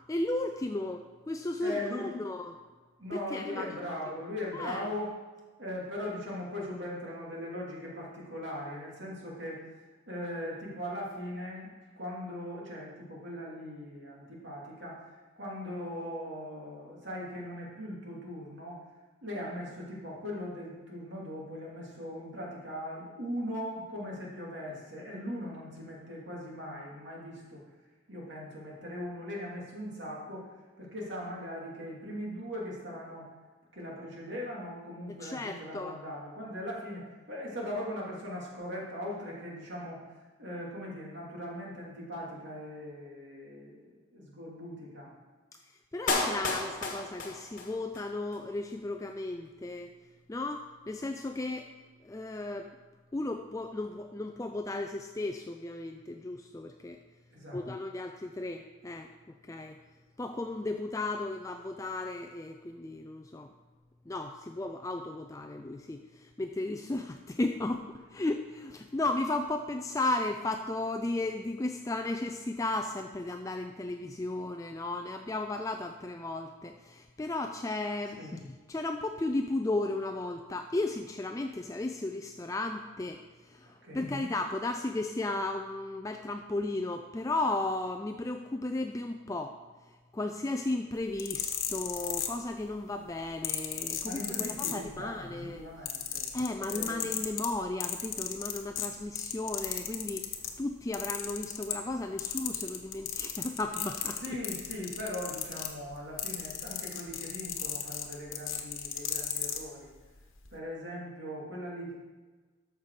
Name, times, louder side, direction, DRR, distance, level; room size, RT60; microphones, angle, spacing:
voice 1, 0.1-2.5 3.3-3.7 4.5-4.8 35.2-36.0 45.9-49.9 50.3-51.7 52.0-52.7 53.1-57.0 57.5-59.1 59.5-59.8 60.2-63.5 64.1-83.2 83.4-83.7 83.9-89.5 90.1-95.6 96.3-100.2 100.6-104.4, left 2 dB, 15° left, 5 dB, 0.3 m, -34 dB
voice 2, 1.6-2.2 3.0-5.1 5.6-9.6 10.1-15.0 15.3-18.8 19.2-27.6 28.1-30.5 30.8-33.3 33.7-40.0 40.4-45.1 57.3-57.6 78.2-78.4 83.7-84.1 94.0-96.3 96.6-97.1 104.2-109.9 110.5-111.9, left 1 dB, 55° right, -4 dB, 2.8 m, -40 dB
Clapping, 46.1-48.1 48.3-48.4, left 3 dB, 40° left, 1.4 m, -32 dB
sound 1, 91.0-92.7 93.4-95.2 95.5-100.6 100.9-101.9 102.2-109.6 110.4-110.5, left 10 dB, 70° left, 1.2 m, -35 dB
13.5 x 5.8 x 4.8 m, 1.3 s
head